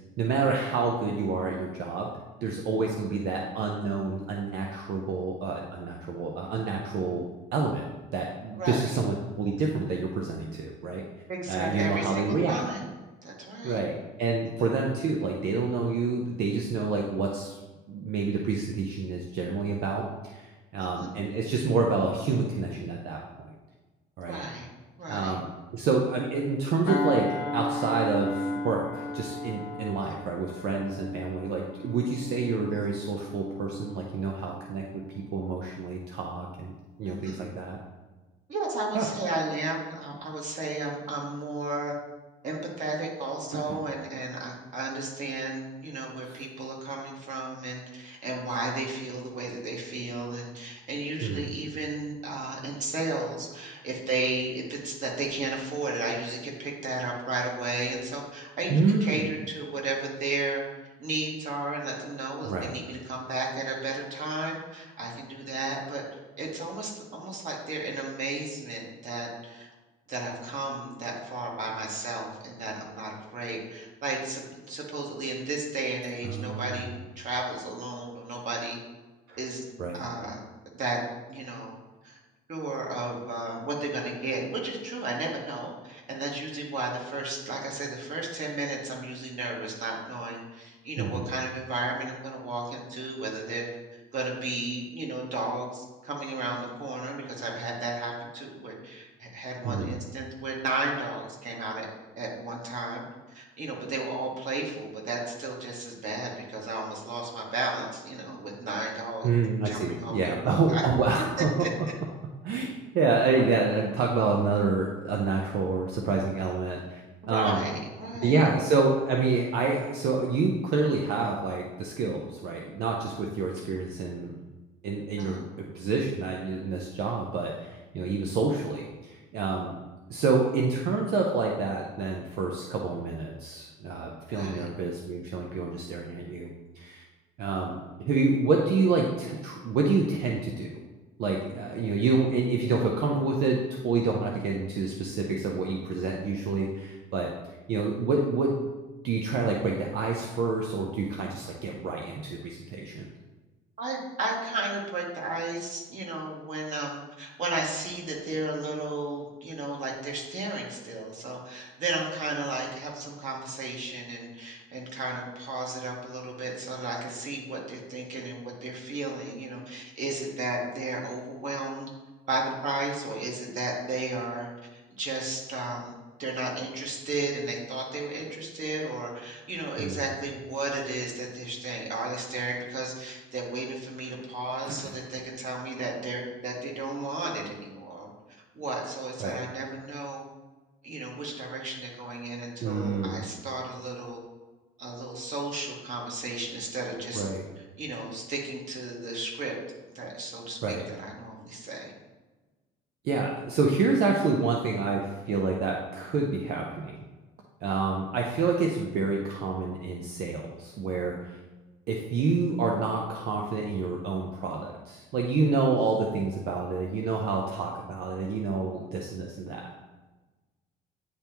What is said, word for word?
No matter how good you are at your job, there's always gonna be that unknown, unnatural uh, unnatural uh, unnatural element that this is Right. someone completely different that you're presenting to, right? And Exactly, you don't know every how they single react. time. That's right. Right, and for them too, like, they don't know you, they just know, like, what's maybe the presentation is generally about, um, Mhm. and it's just more about a human connection at that point, right? Right, right. Um, so, I mean, in terms of, like, outside of work, just in in life, right, with friends and family, like, would you say you're a very Mhm. sociable person? Like, you know how to connect with people emotionally, talk, and, you know, things like Mhm. that? Yes, I would say I am. Um, I would say I'm I'm more empathetic also, and and I, I understand, you know, where people are coming from and and why they feel the way that they feel, and and usually Mhm. even uh, in sales, if they if it's that they can't afford it, I usually can pick that up right away, and so I usually cater Mm. to whatever their needs are and let them know if they Right. need me to come back at a better time, I can do that, but it's almost almost like they're in amazement that that I've come that far by myself and that I'm not afraid. Like sup supposedly in this day and age, nobody Oh, travels alone or nobody is right. uh that, you know, sure of uh, what they're going to get, which is true. I never know. And that's usually why the first, like I say, the first ten minutes, I'm usually nervous, not knowing, you know, what Mhm. kind of environment I'm going to walk into, whether they're going to be, you know, dogs coming around the corner, because I've had that happen too, where I had one Mhm. instance where nine dogs came out at, at one time, you know, but they were all playful, but that's still just as bad because I almost lost my balance, you know, with nine dogs Mm, I see. jumping all Yeah. over the Oh oh, wow. Yeah, I yeah, and talk about another unnatural or surprising element. Um, Right, right. yeah, so, I mean, I so you clearly have, like, the skills, right? Not just with your experience in in in your, uh, position that you in this job, but, you know, even socially. Um, so in terms of, like, that then first couple of minutes, uh, feeling Right. nervous, maybe feeling people are just staring at you. Um, have you what do you like t tr what do you tend to do? Like, uh, you know, you don't I if you don't feel comfortable with it, totally don't have to get into the specifics of what you present usually, but, you know, what what do you try to, like, break the ice first, or do you kinda just, like, get right into the presentation? I I kind of break the ice, you know, when um when I see that they're a little, you know, like they're staring still. So then I'll kind of like have some conversation and and kind of pause it up a little bit so that I can see what they're thinking and what they're feeling. You know, is it that they're overwhelmed by the price, or is it that they are just um they're not interested and they thought they were interested, or you know Mm. exactly what it is that they're staring. Are they staring because they're waiting for me to pause so that they can tell me that they're that they don't want it anymore? What? So it's like Right. I never know, you know, which direction they're going in until I Mm, start a little a little social conversation instead of just, right, you know, sticking to the script that so to speak right. that I normally say. Yeah, so here's actually one thing I feel like that could be happening. Um, I feel like it's very common in sales where if you are not confident in your own product, like, you know all the things about it, you know how to talk about it, you know this and this and that.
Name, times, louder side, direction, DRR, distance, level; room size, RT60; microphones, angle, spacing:
voice 1, 0.2-2.1 2.4-7.2 7.5-7.8 8.1-11.0 11.5-12.6 13.6-17.6 17.9-23.5 24.2-24.4 25.1-36.7 37.0-37.8 38.9-39.1 43.5-43.8 46.2-46.4 51.2-51.5 58.7-59.3 62.4-62.7 76.2-76.7 79.3-79.4 79.8-80.1 91.0-91.3 99.6-100.0 109.2-111.7 112.4-117.0 117.3-117.7 118.2-124.3 124.8-129.8 130.1-137.0 137.4-140.7 141.2-147.3 147.7-148.5 149.0-153.1 179.8-180.1 184.6-185.0 189.2-189.4 192.6-193.2 197.1-197.4 200.6-200.8 203.0-207.0 207.6-211.4 211.9-219.8, right 4 dB, 70° right, 1 dB, 0.7 m, -28 dB
voice 2, 8.5-9.0 11.3-12.9 13.2-13.8 14.6-14.7 20.8-21.1 24.2-24.7 25.0-25.4 37.0-37.5 38.5-41.9 42.4-60.6 61.0-66.0 66.4-69.7 70.1-76.9 77.1-78.8 79.4-79.6 79.9-80.4 80.6-81.0 81.3-81.7 82.0-82.2 82.5-93.7 94.1-101.8 102.2-103.0 103.3-109.3 109.6-110.8 111.6-111.7 113.4-113.5 117.2-118.3 125.2-125.4 134.3-134.7 153.8-171.9 172.3-174.5 174.7-190.2 190.8-194.2 194.8-197.2 197.8-199.5 199.9-201.9, right 2 dB, 45° right, -1 dB, 1.6 m, -34 dB
sound 1, 26.9-35.7 36.2-36.4, left 1 dB, 65° left, 1.1 m, -35 dB
9.7 x 3.4 x 3.0 m, 1.2 s
cardioid pair, 110°, 17 cm